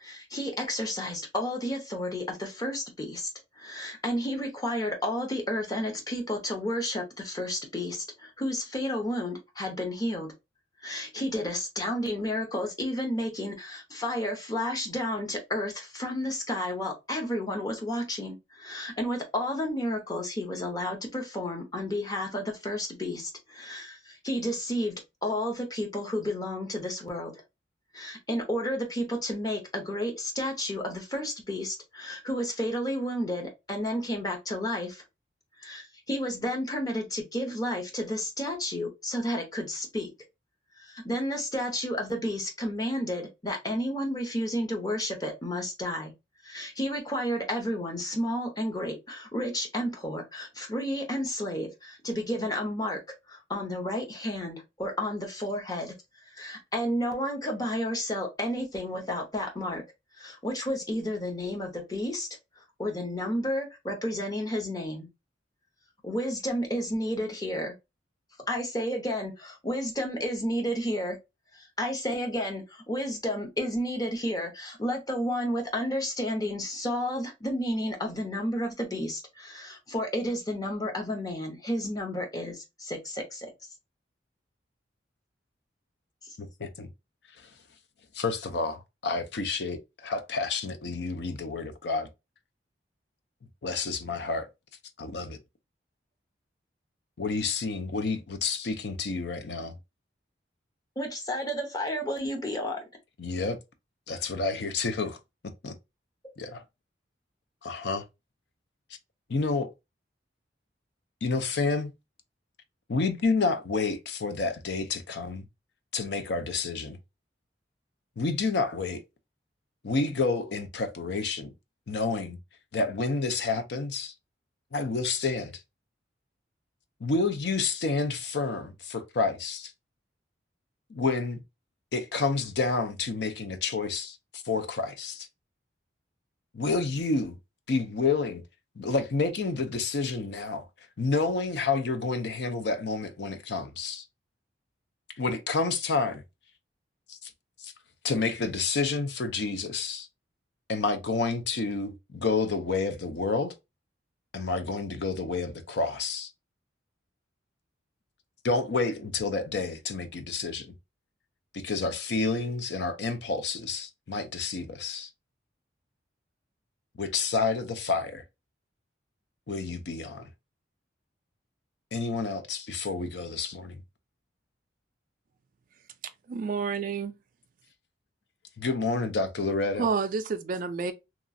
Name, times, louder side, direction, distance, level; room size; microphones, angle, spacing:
voice 1, 0.0-3.3 3.6-10.3 10.8-25.0 25.2-27.4 27.9-35.0 35.6-40.1 40.8-46.1 46.4-53.0 53.3-55.9 56.2-59.8 60.2-62.3 62.8-65.1 66.0-67.8 68.5-71.2 71.5-83.5 101.0-102.9, left 1 dB, 20° left, 0.7 m, -31 dB
voice 2, 86.4-86.9 87.4-87.5 88.1-92.1 93.6-94.5 95.0-95.4 97.2-99.8 103.2-103.6 104.1-105.2 105.6-105.7 106.4-106.6 107.6-108.0 109.3-109.7 111.2-111.9 112.9-115.5 115.9-117.0 118.2-119.0 119.8-121.5 121.9-122.4 122.7-124.1 124.7-125.5 127.0-129.7 130.9-131.4 131.9-135.3 136.5-137.4 137.7-138.4 138.8-140.6 141.0-144.0 145.2-146.2 147.1-147.3 147.6-147.7 148.0-150.1 150.7-153.5 154.3-156.3 158.4-160.7 161.5-165.1 167.0-168.2 169.5-170.3 171.9-173.8 178.6-179.9, left 4 dB, 65° left, 0.5 m, -29 dB
voice 3, 176.3-177.2 179.8-180.9, right 5 dB, 50° right, 0.3 m, -29 dB
2.9 x 2.3 x 2.6 m
head